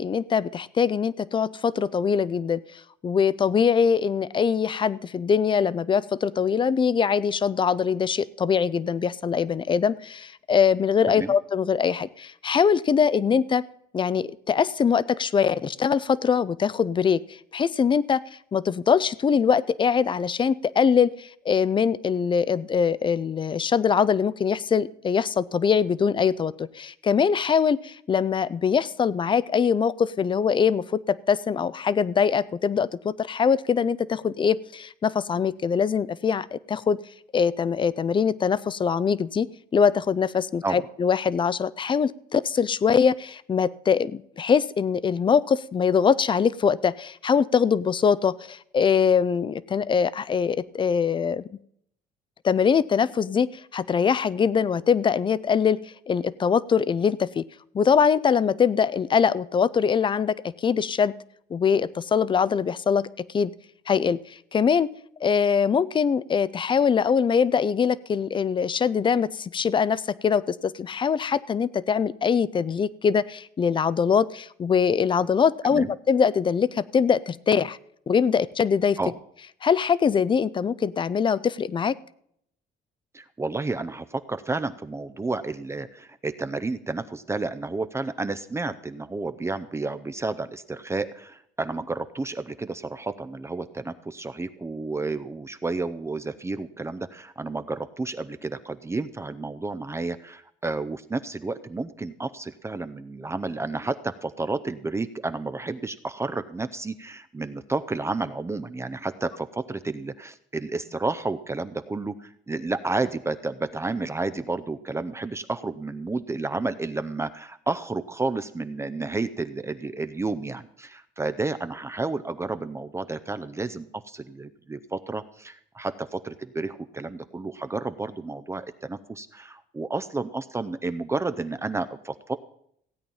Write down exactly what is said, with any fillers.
إن أنت بتحتاج إن أنت تقعد فترة طويلة جدًا، وطبيعي إن أي حد في الدنيا لمّا بيقعد فترة طويلة بييجي عادي شد عضلي، ده شيء طبيعي جدًا بيحصل لأي بني آدم آآ، من غير أي تمام. توتر، من غير أي حاجة. حاول كده إن أنت يعني تقسّم وقتك شوية، يعني تشتغل فترة وتاخد break بحيث إن أنت ما تفضلش طول الوقت قاعد علشان تقلل آآ، من ال الض آآ، ال الشد العضلي اللي ممكن يحصل يحصل طبيعي بدون أي توتر. كمان حاول لمّا بيحصل معاك أي موقف اللي هو إيه، المفروض تبتسم أو حاجة تضايقك وتبدأ تتوتر، حاول كده إن أنت تاخد إيه، نَفَس عميق كده، لازم يبقى في ع تاخد آآ تم آآ تمارين التنفس العميق دي، اللي هو تاخد نَفَس متعد آه. من واحد لعشرة تحاول تفصل شوية ما ت بحيث إن الموقف ما يضغطش عليك في وقتها، حاول تاخده ببساطة آمم تن آآ ح ات آآ تمارين التنفس دي هتريحك جدًا، وهتبدأ إن هي تقلل ال التوتر اللي أنت فيه، وطبعًا أنت لمّا تبدأ القلق والتوتر يقل عندك أكيد الشد والتصلب العضلي اللي بيحصل لك أكيد هيقل. كمان آآ ممكن آآ تحاول لأول ما يبدأ ييجي لك ال ال الشد ده ما تسيبش بقى نفسك كده وتستسلم، حاول حتى إن أنت تعمل أي تدليك كده للعضلات، والعضلات أول ما تمام. بتبدأ تدلكها بتبدأ ترتاح، ويبدأ الشد ده يفك. آه. هل حاجة زي دي أنت ممكن تعملها وتفرق معاك؟ والله أنا هافكّر فعلًا في موضوع ال تمارين التنفس ده، لأن هو فعلًا أنا سمعت إن هو بيعم بي بيساعد على الاسترخاء، أنا ما جرّبتوش قبل كده صراحةً، اللي هو التنفس شهيق و وشوية وزفير والكلام ده، أنا ما جرّبتوش قبل كده، قد ينفع الموضوع معايا آآ، وفي نفس الوقت ممكن أفصل فعلًا من العمل، لأن حتى في فترات البريك أنا ما باحبش أخرّج نفسي من نطاق العمل عمومًا، يعني حتى في فترة ال الاستراحة والكلام ده كله ل لأ عادي بات باتعامل عادي برضه والكلام، ما باحبش أخرج من mood العمل إلّا أمّا أخرج خالص من نهاية ال ال اليوم يعني. فده أنا هاحاول أجرّب الموضوع ده فعلًا، لازم أفصل ل لفترة، حتى فترة البريك والكلام ده كله، هاجرّب برضه موضوع التنفس، وأصلًا، أصلًا آآ مجرّد إن أنا فضفضت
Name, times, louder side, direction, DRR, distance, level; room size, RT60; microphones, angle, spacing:
voice 1, 0.0-2.6 3.0-13.6 13.9-18.2 18.5-37.0 37.3-39.5 39.7-51.4 52.4-55.8 56.1-57.4 57.7-61.1 61.5-63.1 63.3-63.5 63.9-64.9 65.2-77.8 78.1-79.0 79.6-81.9, left 6 dB, 30° left, 20 dB, 0.5 m, -23 dB
voice 2, 83.1-132.4, right 3 dB, 15° right, 11 dB, 0.6 m, -31 dB
16.0 x 8.8 x 5.5 m, 0.69 s
cardioid pair, 110°, 17 cm